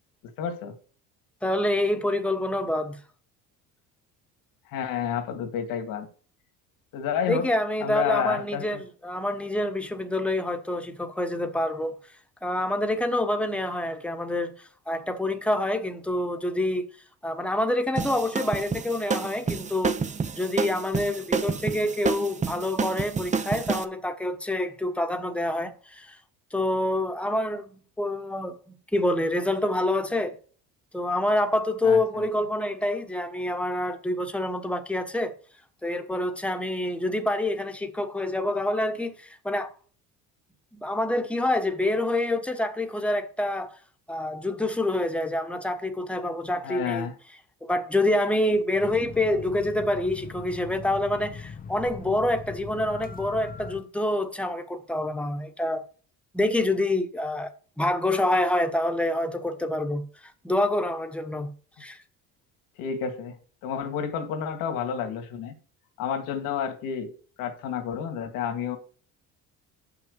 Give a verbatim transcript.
বুঝতে পারছো? তাহলে এই পরিকল্পনা বাদ। হ্যাঁ, আপাতত এটাই বাদ। তো যাই হোক, দেখি আমি আমরা তাহলে আমার আস্তে আস্তে। নিজের আমার নিজের বিশ্ববিদ্যালয়ে হয়তো শিক্ষক হয়ে যেতে পারবো। কারণ আমাদের এখানে ওভাবে নেওয়া হয় আর কি, আমাদের একটা পরীক্ষা হয় কিন্তু যদি আহ, মানে আমাদের এখানে তো অবশ্যই বাইরে থেকেও নেওয়া হয়, কিন্তু যদি আমাদের ভিতর থেকে কেউ ভালো করে পরীক্ষায় তাহলে তাকে হচ্ছে একটু প্রাধান্য দেওয়া হয়। তো আমার প- কি বলে রেজাল্টও ভালো আছে। তো আমার আপাতত আচ্ছা। পরিকল্পনা এটাই যে আমি আমার আর দুই বছরের মতো বাকি আছে। তো এরপরে হচ্ছে আমি যদি পারি এখানে শিক্ষক হয়ে যাব তাহলে আর কি, মানে আমাদের কি হয় যে বের হয়ে হচ্ছে চাকরি খোঁজার একটা আহ, যুদ্ধ শুরু হয়ে যায় যে আমরা চাকরি কোথায় পাবো, চাকরি নেই। হ্যাঁ, বাট যদি আমি বের হয়েই পেয়ে ঢুকে যেতে পারি শিক্ষক হিসেবে তাহলে মানে অনেক বড় একটা জীবনের অনেক বড় একটা যুদ্ধ হচ্ছে আমাকে করতে হবে না এটা। দেখি যদি আহ ভাগ্য সহায় হয় তাহলে হয়তো করতে পারবো। দোয়া করো আমার জন্য। ঠিক আছে। তোমার পরিকল্পনাটাও ভালো লাগলো শুনে। আমার জন্য আর কি প্রার্থনা করো, যাতে আমিও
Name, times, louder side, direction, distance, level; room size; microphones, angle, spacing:
voice 1, 0.4-0.7 4.7-6.1 6.9-7.5 7.8-8.8 31.8-32.2 46.6-47.1 48.8-48.9 62.8-63.4 63.6-65.5 66.0-67.1 67.4-68.8, left 8 dB, 75° left, 2.0 m, -30 dB
voice 2, 1.4-3.0 7.2-12.0 12.4-14.5 14.9-16.9 17.2-19.9 20.3-26.2 26.5-30.3 30.9-35.3 35.8-39.7 40.7-43.8 44.1-47.1 47.6-55.8 56.3-57.5 57.8-60.0 60.4-61.5 61.8-62.0, left 1 dB, 5° left, 1.2 m, -27 dB
sound 1, 18.0-23.8, right 5 dB, 20° right, 0.7 m, -29 dB
sound 2, 48.8-53.8, left 6 dB, 25° left, 0.5 m, -41 dB
7.5 x 5.9 x 6.6 m
cardioid pair, 110°, 34 cm